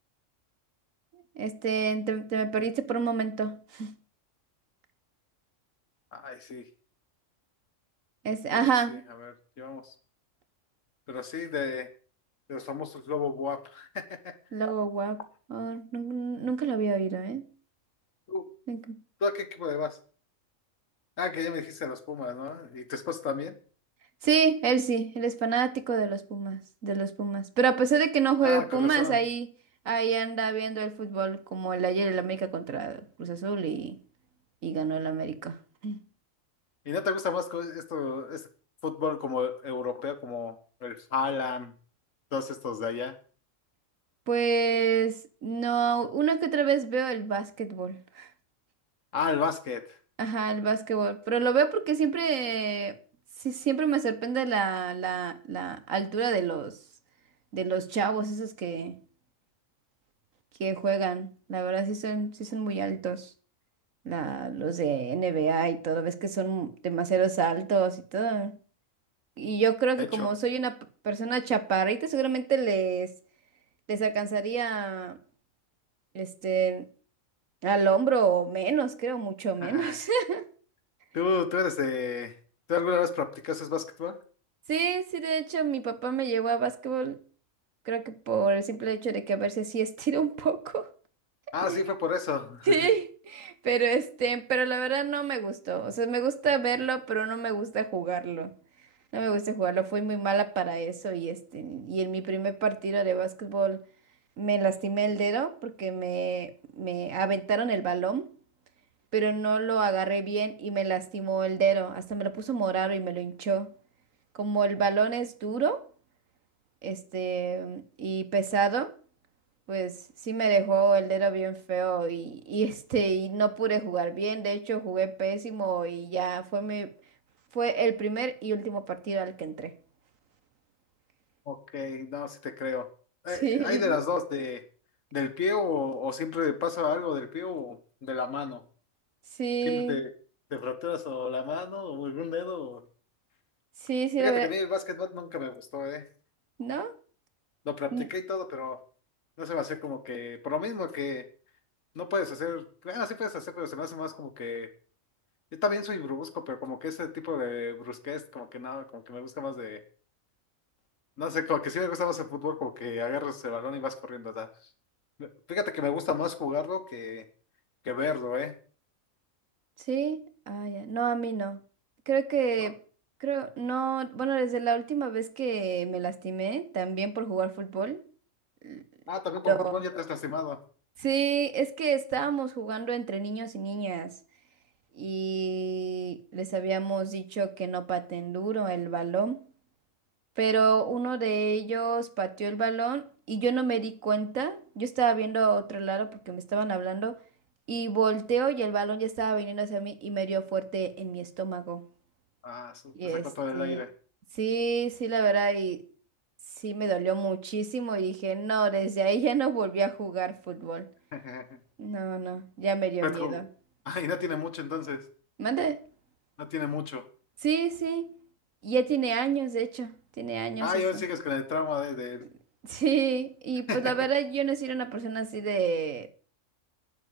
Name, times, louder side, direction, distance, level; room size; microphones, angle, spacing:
voice 1, 1.3-3.9 8.2-9.0 14.5-15.2 15.5-17.4 18.7-19.0 24.2-29.5 29.8-34.0 34.6-35.6 35.8-36.0 44.3-48.3 50.2-52.9 53.4-56.8 57.5-58.9 60.6-63.3 64.0-68.6 69.4-70.8 71.0-73.1 73.9-75.2 76.1-76.8 77.6-80.5 84.7-87.2 87.9-90.9 91.7-91.8 92.7-98.5 99.1-103.8 104.4-106.5 106.8-108.3 109.1-113.7 114.4-115.8 116.8-118.9 119.7-120.0 120.2-126.9 127.5-129.7 133.4-134.0 139.4-140.0 143.8-144.5 146.6-146.9 147.9-148.1 169.9-171.6 172.1-172.8 173.2-178.0 178.6-178.8 179.5-179.7 181.0-184.1 185.0-189.4 190.4-197.2 197.7-201.8 202.9-203.3 203.5-203.8 204.4-205.8 206.6-210.9 211.8-213.4 215.4-215.8 217.4-218.0 218.6-221.0 222.7-226.1, right 6 dB, 80° right, 1.6 m, -28 dB
voice 2, 6.1-6.7 8.9-9.9 11.1-11.9 12.5-14.3 18.3-18.4 19.2-20.0 21.2-23.6 28.4-29.2 36.9-38.5 38.8-40.6 40.8-41.7 42.3-43.2 49.1-50.0 70.0-70.3 79.6-80.0 81.1-82.4 82.7-84.2 91.5-92.7 131.5-132.9 133.2-134.6 135.1-138.6 139.7-140.1 140.5-142.8 144.2-146.1 147.7-148.8 149.4-151.2 152.0-154.7 155.5-159.8 161.2-164.5 165.2-167.3 167.9-168.5 172.6-172.7 179.1-180.6 202.4-203.9 211.1-211.6 213.0-213.4 213.9-215.0 216.4-217.1 220.6-222.3 223.7-223.9, left 5 dB, 70° left, 1.7 m, -32 dB
10.5 x 7.5 x 8.0 m
omnidirectional pair, 1.4 m